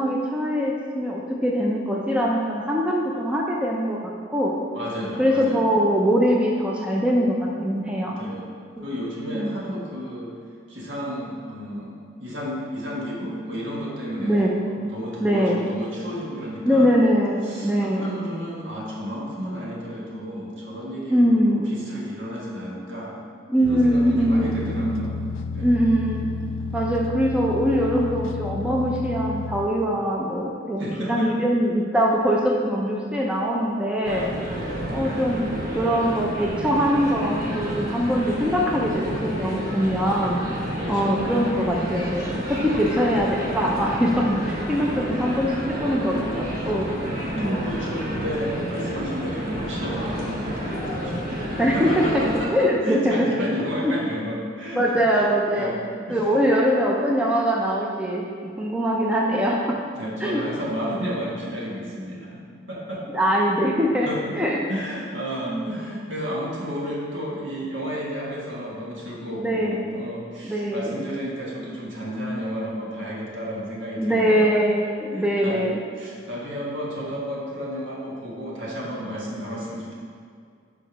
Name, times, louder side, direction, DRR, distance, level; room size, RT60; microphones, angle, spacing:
voice 1, 0.0-4.6 5.2-8.1 8.8-8.9 9.3-9.6 14.2-14.6 15.2-15.6 16.6-18.1 21.1-21.7 23.5-25.0 25.6-26.3 26.7-34.3 34.9-40.4 40.9-46.9 47.3-47.6 51.6-52.1 52.5-53.2 53.8-53.9 54.8-55.8 56.1-59.8 60.2-60.4 63.1-64.1 64.3-64.6 65.5-65.8 69.4-69.8 70.4-70.9 74.0-75.8, equal, 5° right, -2 dB, 0.5 m, -22 dB
voice 2, 4.7-5.6 8.0-8.5 8.8-10.3 10.7-16.9 17.4-23.2 23.6-25.1 25.5-25.7 30.8-31.3 40.7-41.2 47.0-51.3 51.7-54.8 55.1-55.8 56.1-56.4 59.9-62.4 62.7-63.0 64.0-64.4 64.7-75.6 75.9-79.9, equal, 70° right, -5 dB, 1.5 m, -32 dB
sound 1, 23.6-29.7, left 5 dB, 90° left, 0.3 m, -32 dB
sound 2, 34.0-52.4, equal, 45° right, 0.9 m, -30 dB
4.9 x 4.8 x 5.4 m, 2.3 s
head